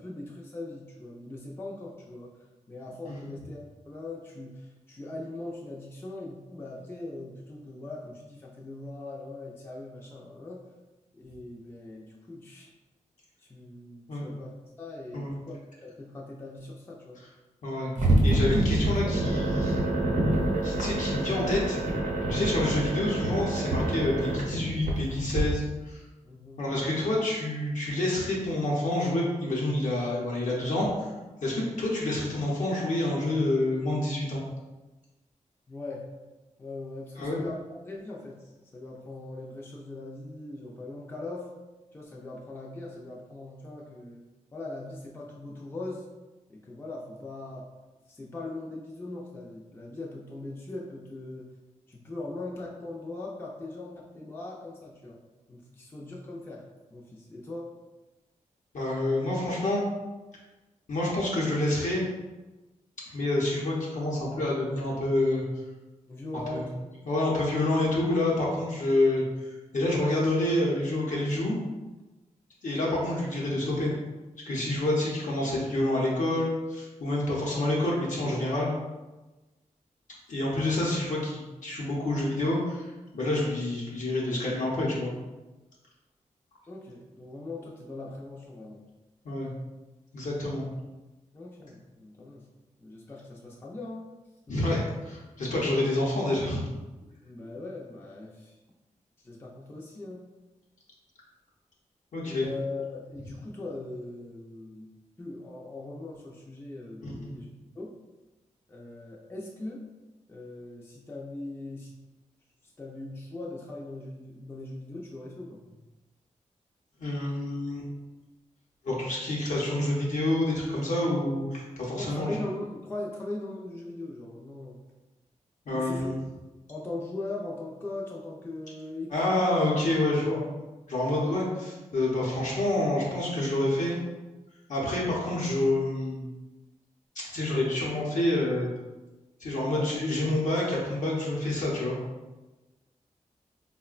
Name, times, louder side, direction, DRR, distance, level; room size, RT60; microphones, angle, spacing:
voice 1, 0.0-3.6 3.8-10.6 11.1-12.7 13.4-17.2 26.2-26.6 35.7-36.1 36.6-41.5 41.9-44.2 44.5-46.1 46.5-47.7 48.1-51.5 51.9-55.2 55.5-56.6 56.9-57.7 66.1-66.9 86.7-88.8 91.3-92.5 92.8-94.1 94.5-94.6 97.2-98.6 99.2-100.3 102.2-104.9 105.2-107.5 107.7-108.0 108.7-109.9 110.3-112.0 112.6-115.9 121.9-124.8 125.7-126.1 126.7-129.5, left 2 dB, 20° left, -3 dB, 0.3 m, -40 dB
voice 2, 17.6-19.8 20.6-21.8 22.3-26.0 26.6-31.1 31.4-34.4 37.2-37.4 58.7-59.8 60.9-62.0 63.1-65.4 66.5-66.6 67.1-71.6 72.6-73.9 74.4-78.7 80.3-85.1 89.2-89.5 90.1-90.7 94.5-96.6 102.1-102.5 107.0-107.3 117.0-117.9 118.8-122.3 125.7-126.1 129.1-130.5 130.9-134.0 134.7-136.3 137.2-138.7 139.4-142.0, left 1 dB, 75° left, -5 dB, 0.7 m, -28 dB
sound 1, 18.0-25.4, right 1 dB, 70° right, 0.6 m, -27 dB
3.6 x 2.1 x 2.4 m, 1.1 s
wide cardioid pair, 135°, 13 cm